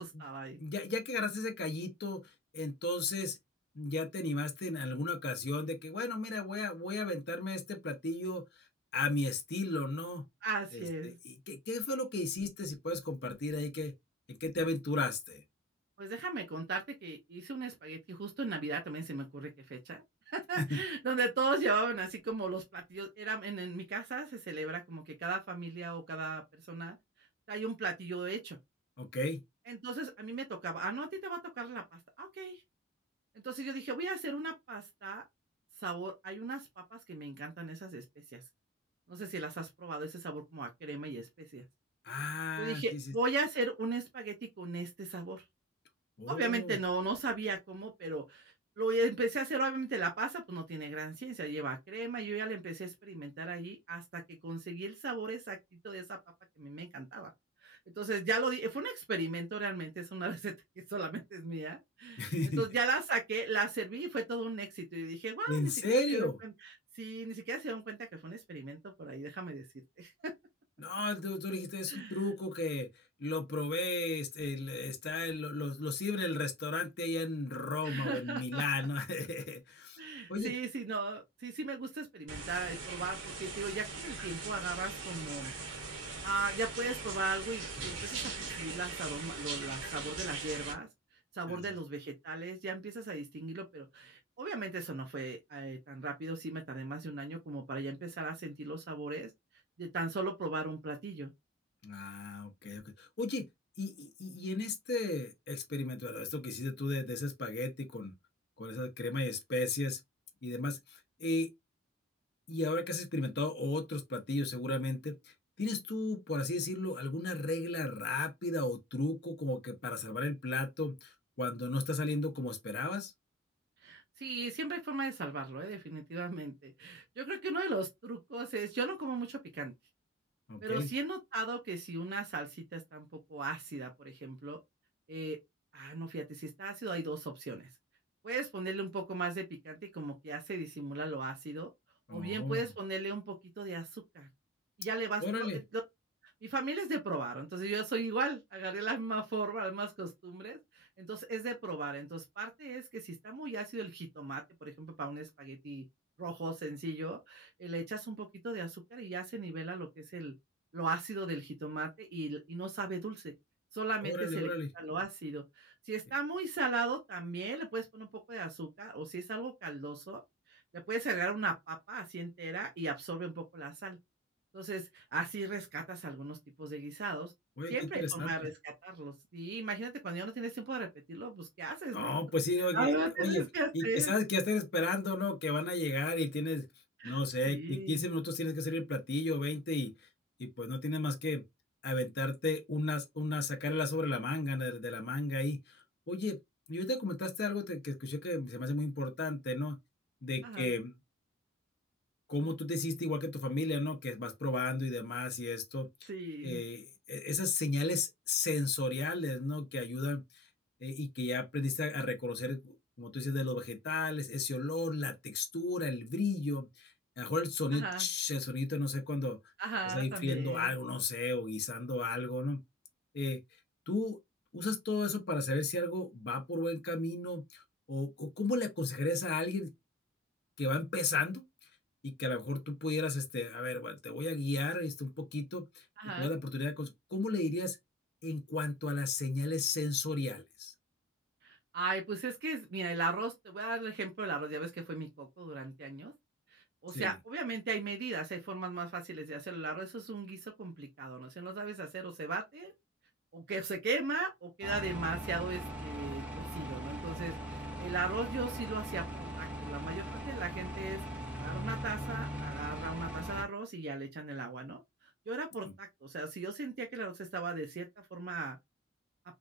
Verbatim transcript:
Ay. Ya ya que agarraste ese callito, entonces, ¿ya te animaste en alguna ocasión de que, bueno, mira, voy a voy a aventarme este platillo a mi estilo, ¿no? Así Este, es. ¿y qué qué fue lo que hiciste? Si puedes compartir ahí, ¿qué en qué te aventuraste? Pues déjame contarte que hice un espagueti justo en Navidad, también se me ocurre qué fecha, donde todos llevaban así como los platillos, era en en mi casa se celebra como que cada familia o cada persona trae un platillo hecho. Okey. Entonces, a mí me tocaba, ah, no, a ti te va a tocar la pasta, ah, okey. Entonces, yo dije: "Voy a hacer una pasta sabor", hay unas papas que me encantan, esas de especias. No sé si las has probado, ese sabor como a crema y especias. Yo Ah, dije: sí, sí. "Voy a hacer un espagueti con este sabor". Obviamente Oh. no, no sabía cómo, pero lo empecé a hacer, obviamente la pasta, pues, no tiene gran ciencia, lleva crema, y yo ya le empecé a experimentar ahí hasta que conseguí el sabor exactito de esa papa que a mí me encantaba. Entonces, ya lo di fue un experimento realmente, es una receta que solamente es mía. Entonces, ya la saqué, la serví y fue todo un éxito, y dije: "Guau", ¿En ni siquiera se dieron serio? cuen sí, ni siquiera se dieron cuenta que fue un experimento por ahí, déjame decirte. No, tú tú dijiste: "Es un truco que lo probé, este, el está lo lo lo sirven en el restaurante allá en Roma o en Milán", ¿no? Oye Sí, sí, no, sí, sí me gusta experimentar, y probar, porque te digo, ya con el tiempo agarras como, ah, ya puedes probar algo y y empiezas a percibir la saroma lo la sabor de las hierbas, sabor de Ajá. los vegetales, ya empiezas a distinguirlo, pero obviamente eso no fue, eh, tan rápido, sí me tardé más de un año como para ya empezar a sentir los sabores de tan solo probar un platillo. Ah, okey, okey. Oye, y y y en este experimento, bueno, esto que hiciste tú de de ese espagueti con con esa crema y especias y demás, eh, y ahora que has experimentado otros platillos seguramente, ¿tienes tú, por así decirlo, alguna regla rápida o truco como que para salvar el plato cuando no está saliendo como esperabas? Sí, siempre hay forma de salvarlo, ¿eh? Definitivamente. Yo creo que uno de los trucos es yo no como mucho picante, pero Okey. sí he notado que si una salsita está un poco ácida, por ejemplo, eh, ah, no, fíjate, si está ácido hay dos opciones. Puedes ponerle un poco más de picante y como que ya se disimula lo ácido, o bien puedes Oh. ponerle un poquito de azúcar, y ya le vas pro Órale. eh, lo mi familia es de probar, entonces yo soy igual, agarré la misma forma, las mismas costumbres, entonces es de probar. Entonces, parte es que si está muy ácido el jitomate, por ejemplo, para un espagueti rojo sencillo, eh, le echas un poquito de azúcar y ya se nivela lo que es el lo ácido del jitomate y l y no sabe dulce, solamente Órale, se le órale. quita lo ácido. Si está muy salado, también le puedes poner un poco de azúcar, o si es algo caldoso, le puedes agregar una papa así entera y absorbe un poco la sal. Entonces, así rescatas algunos tipos de guisados. Oye, qué Siempre hay forma de interesante. rescatarlos. Sí, imagínate cuando ya no tienes tiempo de repetirlo, pues, ¿qué haces, no? No, pues sí, oye Algo tienes oye, que y que hacer. sabes que ya están esperando, ¿no? Que van a llegar y tienes, no sé, qui Sí. quince minutos tienes que hacer el platillo, veinte y y pues no tienes más que aventarte unas unas sacar el as sobre la manga, de de la manga ahí. Oye, y ahorita comentaste algo te que escuché que se me hace muy importante, ¿no? De Ajá. que cómo tú te hiciste igual que tu familia, ¿no? Que vas probando y demás y esto, Sí. eh, e esas señales sensoriales, ¿no? Que ayudan, eh, y que ya aprendiste a a reconocer, como tú dices, de los vegetales, ese olor, la textura, el brillo, a lo mejor el sonido, Ajá. el sonidito, no sé, cuando estás Ajá, ahí friendo también. algo, no sé, o guisando algo, ¿no? Eh, ¿tú usas todo eso para saber si algo va por buen camino? O o, ¿cómo le aconsejarías a alguien que va empezando y que a lo mejor tú pudieras, este, a ver, bueno, te voy a guiar, este, un poquito y te doy la Ajá. oportunidad, cos ¿cómo le dirías en cuanto a las señales sensoriales? Ay, pues es que es mira, el arroz, te voy a dar el ejemplo del arroz, ya ves que fue mi coco durante años. O sea, Sí. obviamente hay medidas, hay formas más fáciles de hacerlo. El arroz, eso es un guiso complicado, ¿no? Si no sabes hacer, o se bate, o que se quema, o queda demasiado, este, cocido, ¿no? Entonces, el arroz yo sí lo hacía por tacto. La mayor parte de la gente es agarra una taza, agarra una taza de arroz y ya le echan el agua, ¿no? Yo era por Mm. tacto, o sea, si yo sentía que el arroz estaba de cierta forma ap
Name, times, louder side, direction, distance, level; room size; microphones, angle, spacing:
voice 1, 0.0-0.6 10.4-11.2 16.0-26.4 26.7-27.0 27.5-28.6 29.7-32.6 33.4-35.2 35.8-38.0 38.3-38.4 39.1-41.6 42.6-45.4 46.3-55.6 55.8-56.2 56.6-57.3 57.6-60.5 60.9-69.6 70.0-70.3 71.9-72.2 77.8-78.6 80.0-85.5 85.9-90.9 91.3-99.3 99.8-101.3 123.8-129.7 130.6-134.6 135.1-135.4 135.7-137.7 138.2-141.7 142.1-144.3 144.8-145.8 146.4-155.8 156.2-160.3 160.7-163.3 163.7-164.5 164.7-170.2 170.5-170.6 170.9-174.0 174.5-177.3 177.7-182.1 182.7-184.1 187.0-187.2 187.5-188.1 200.4-200.7 206.1-206.6 217.7-218.1 219.6-220.7 236.0-236.3 241.4-246.1 246.5-252.7 253.3-261.0 261.4-264.8 265.3-268.6, right 3 dB, 55° right, 0.5 m, -37 dB
voice 2, 0.6-2.2 2.5-3.4 3.7-8.4 8.9-10.2 10.7-13.9 14.3-15.4 20.6-20.8 29.0-29.4 42.0-43.1 46.2-46.8 62.2-62.6 65.5-66.4 70.8-72.9 73.2-80.0 80.3-80.5 91.5-91.6 101.8-103.5 103.8-108.1 108.6-110.0 110.4-111.5 112.5-115.2 115.6-123.1 130.5-130.9 142.1-142.7 145.2-145.6 164.0-164.7 177.6-178.3 181.9-183.4 183.7-186.7 187.0-189.9 190.4-191.4 191.8-196.4 196.7-199.8 200.2-200.9 202.3-206.1 206.4-210.2 210.8-219.4 219.9-222.6 223.1-223.4 223.9-224.2 224.5-227.6 227.9-229.7 230.6-231.4 232.0-235.8 236.2-237.8 238.2-240.7 246.9-247.1 265.6-265.7, left 2 dB, 55° left, 0.7 m, -34 dB
sound 1, 82.3-90.7, right 4 dB, 85° right, 1.1 m, -41 dB
sound 2, 254.6-263.4, equal, 5° right, 0.6 m, -40 dB
3.4 x 2.4 x 2.5 m
head